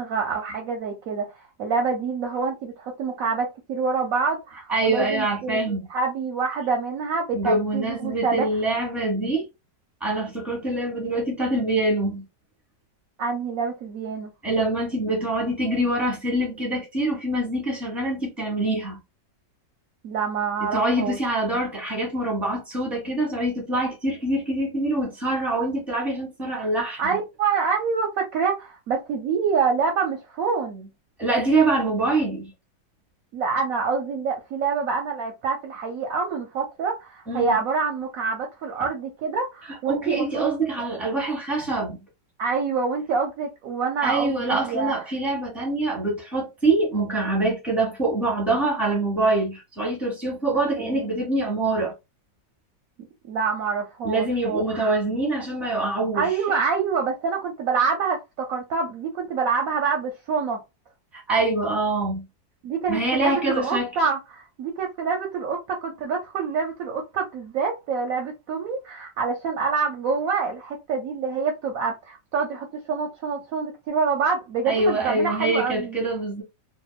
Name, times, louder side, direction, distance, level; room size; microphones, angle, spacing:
voice 1, 0.0-5.6 5.9-8.5 13.2-14.3 20.0-21.2 27.0-30.9 33.3-40.4 40.8-40.9 42.4-44.9 50.8-51.1 53.3-54.9 56.1-60.6 62.6-76.0, right 5 dB, 70° right, 0.9 m, -26 dB
voice 2, 4.7-5.9 7.3-9.5 10.0-12.2 14.4-19.0 20.6-27.2 31.2-32.5 37.3-37.6 39.9-42.0 44.0-51.9 54.0-56.3 61.1-62.2 62.9-63.9 74.7-76.4, right 2 dB, ahead, 0.8 m, -25 dB
2.8 x 2.2 x 2.2 m
omnidirectional pair, 1.9 m